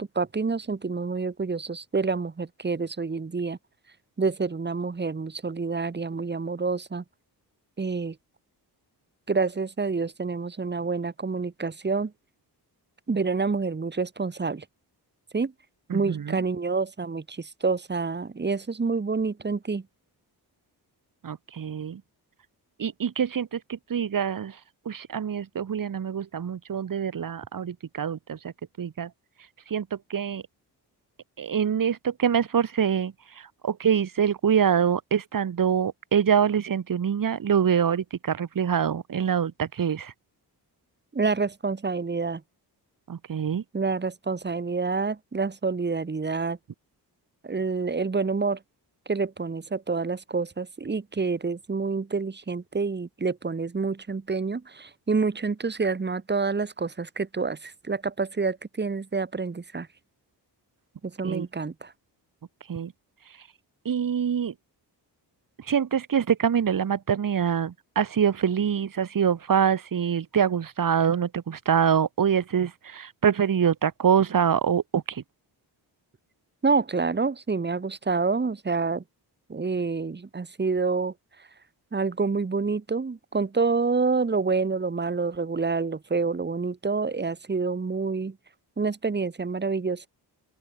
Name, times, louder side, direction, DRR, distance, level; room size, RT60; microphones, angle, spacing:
voice 1, 0.0-3.6 4.2-7.0 7.8-8.2 9.3-12.1 13.1-14.6 15.3-15.5 15.9-19.8 41.1-42.4 43.7-46.6 47.4-48.6 49.1-59.9 61.0-61.9 76.6-79.0 79.5-81.1 81.9-88.4 88.8-90.0, right 4 dB, 25° right, 2.3 m, -27 dB
voice 2, 15.9-16.4 21.2-22.0 22.8-24.6 24.9-29.1 29.7-30.4 31.4-40.1 43.1-43.6 61.2-61.5 62.7-62.9 63.8-64.5 65.7-75.2, right 8 dB, 50° right, 2.6 m, -25 dB
open air
wide cardioid pair, 165°, 41 cm